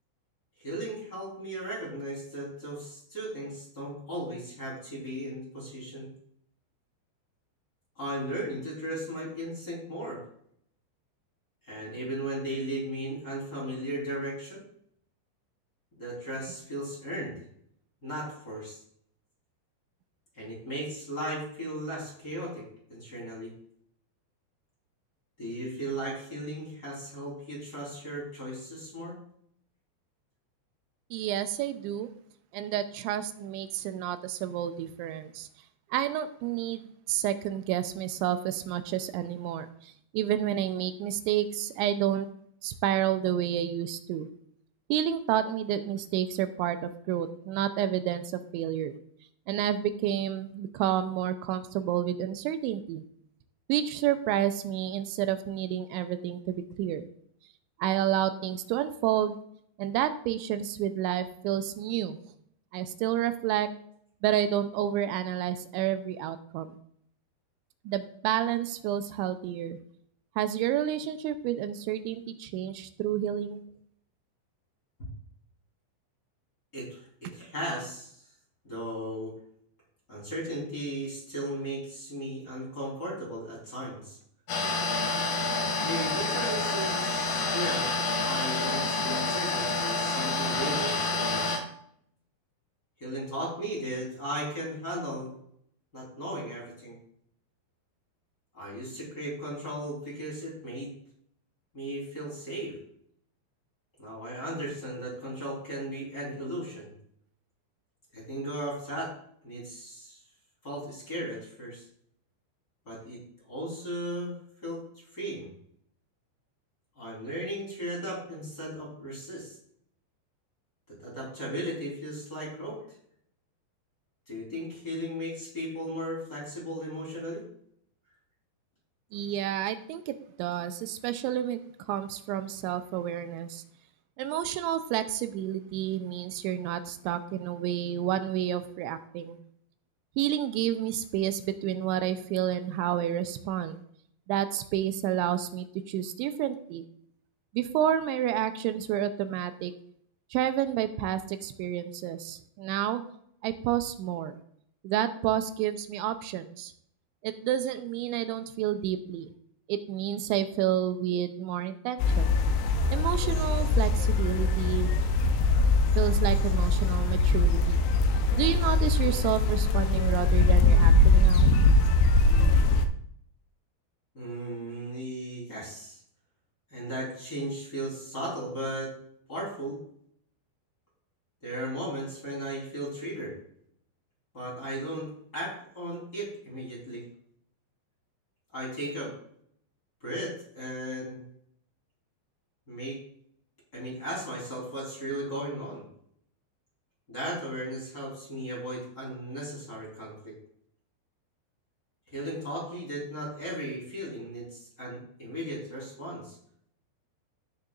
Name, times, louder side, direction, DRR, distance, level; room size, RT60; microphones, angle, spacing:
voice 1, 0.6-6.1 8.0-10.2 11.6-14.6 16.0-17.4 18.0-18.8 20.3-22.6 22.9-23.5 25.4-29.2 76.7-78.2 78.6-79.3 80.1-84.2 85.8-87.9 88.2-91.5 93.0-95.3 95.9-97.0 98.5-100.9 101.7-102.8 104.0-106.9 108.1-109.1 109.4-110.2 110.6-111.9 112.9-114.4 114.6-115.5 117.0-119.6 120.9-122.8 124.3-127.4 174.1-176.0 176.7-178.9 179.3-179.8 181.4-183.3 184.3-187.0 188.5-189.1 190.0-191.2 192.7-193.0 193.7-195.8 197.1-200.4 202.1-206.4, right 1 dB, 20° left, -4 dB, 3.6 m, -36 dB
voice 2, 31.1-32.1 32.5-35.5 35.9-42.3 42.6-44.3 44.9-49.0 49.5-53.0 53.7-57.1 57.8-59.4 59.8-62.2 62.7-63.7 64.2-66.8 67.9-69.8 70.4-73.6 77.3-77.4 129.1-131.6 131.9-133.6 134.2-139.4 140.2-143.8 144.3-146.8 147.5-149.7 150.3-153.0 153.4-154.4 154.8-156.7 157.2-159.3 159.7-162.3 162.9-164.9 166.0-167.8 168.3-171.5, right 11 dB, 90° right, 10 dB, 3.0 m, -30 dB
sound 1, 84.5-91.6, left 3 dB, 55° left, 3.6 m, -28 dB
sound 2, 162.0-172.9, left 2 dB, 80° left, 2.2 m, -22 dB
15.5 x 6.6 x 2.5 m, 0.67 s
omnidirectional pair, 5.2 m